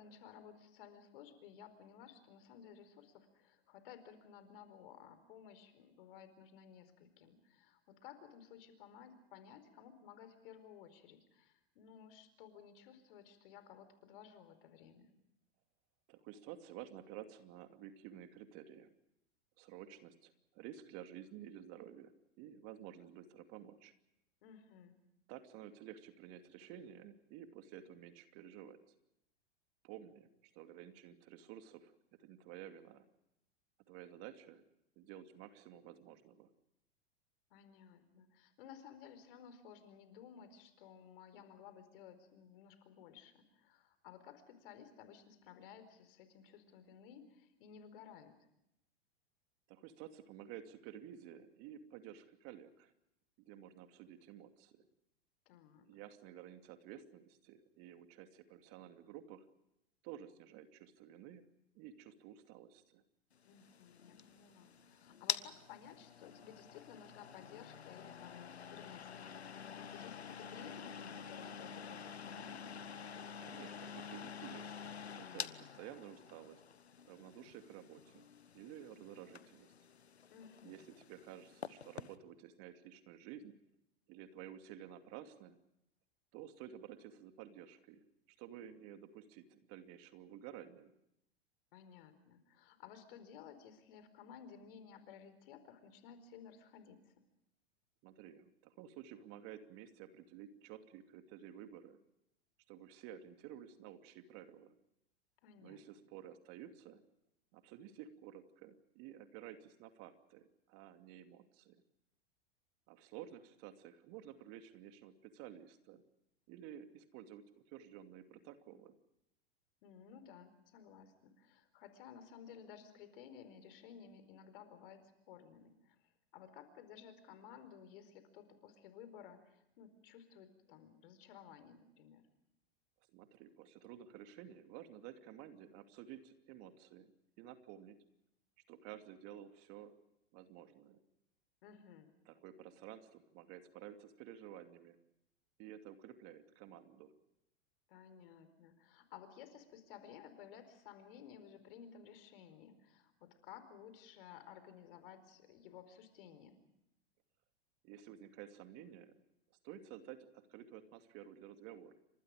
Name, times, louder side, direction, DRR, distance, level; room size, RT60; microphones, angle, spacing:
voice 1, 0.0-15.1 24.4-25.0 37.5-48.4 55.5-55.9 63.4-72.8 80.3-80.8 91.7-97.1 105.4-105.8 119.8-126.0 126.3-132.3 141.6-142.1 147.9-156.6, left 8 dB, 60° left, 11 dB, 4.7 m, -56 dB
voice 2, 16.1-18.9 19.6-22.1 22.4-23.9 25.3-28.9 29.8-31.9 32.2-33.1 33.9-34.6 35.0-36.5 49.7-52.9 53.5-54.9 55.9-59.4 60.0-61.4 61.7-63.0 73.4-74.7 75.1-76.6 77.1-78.3 78.5-79.7 80.6-83.5 84.1-85.6 86.3-90.9 98.0-102.0 102.7-104.7 105.6-107.0 107.5-111.8 112.9-116.0 116.5-119.0 133.1-137.1 137.4-138.0 138.7-139.9 140.3-141.0 142.3-145.0 145.6-147.1 157.8-159.1 159.6-161.9, right 10 dB, 45° right, 7 dB, 2.7 m, -53 dB
sound 1, 63.4-82.2, left 7 dB, 90° left, 1.2 m, -48 dB
29.5 x 26.0 x 5.1 m, 0.83 s
hypercardioid pair, 100°, 32 cm